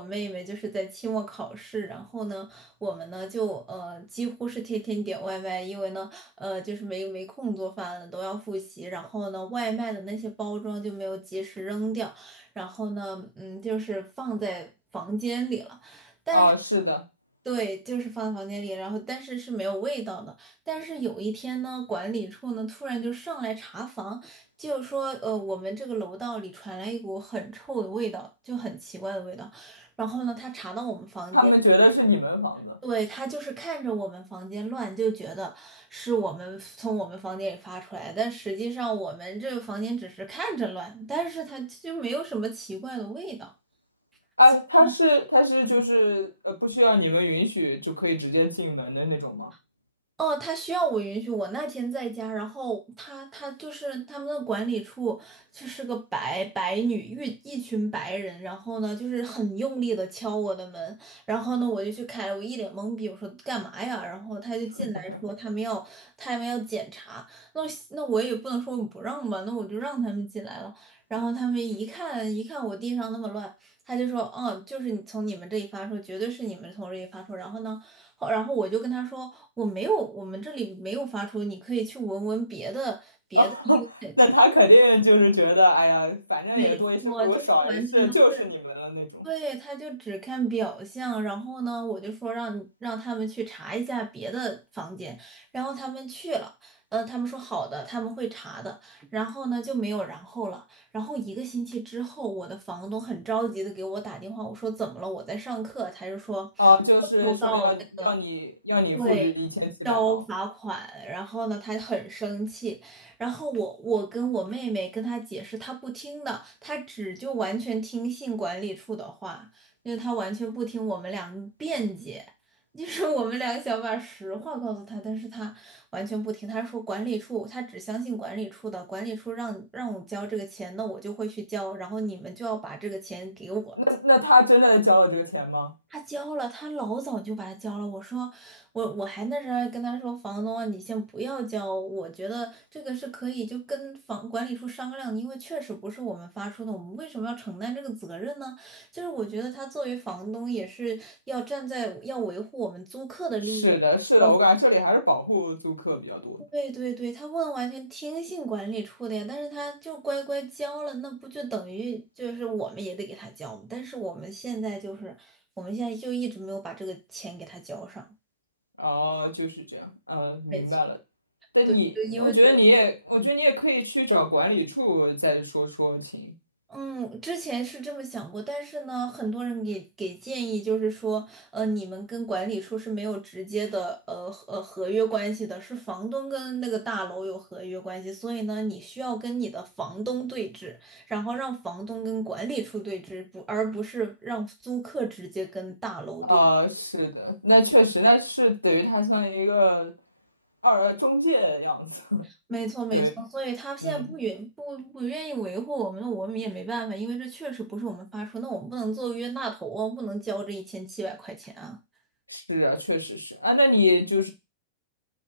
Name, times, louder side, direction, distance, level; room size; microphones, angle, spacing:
voice 1, 0.0-16.5 17.5-31.5 32.8-43.5 44.8-44.9 45.6-45.8 50.2-84.1 86.5-88.4 89.2-106.7 107.2-108.2 108.9-109.3 109.8-122.3 122.7-133.8 135.9-153.7 154.2-154.4 156.5-168.1 170.5-170.8 172.0-172.6 173.2-173.3 176.7-196.4 202.2-211.8, right 4 dB, 15° right, 0.3 m, -32 dB
voice 2, 16.3-17.0 31.3-32.7 44.4-49.5 65.1-65.2 83.4-83.8 84.2-89.3 106.6-107.3 107.6-110.0 133.9-135.7 153.5-156.4 168.8-170.9 171.5-171.9 172.2-176.3 196.2-199.9 200.6-202.3 202.9-203.1 203.8-204.0 212.3-214.3, left 1 dB, 85° left, 0.3 m, -21 dB
2.4 x 2.0 x 2.6 m
figure-of-eight pair, 90°, 0 cm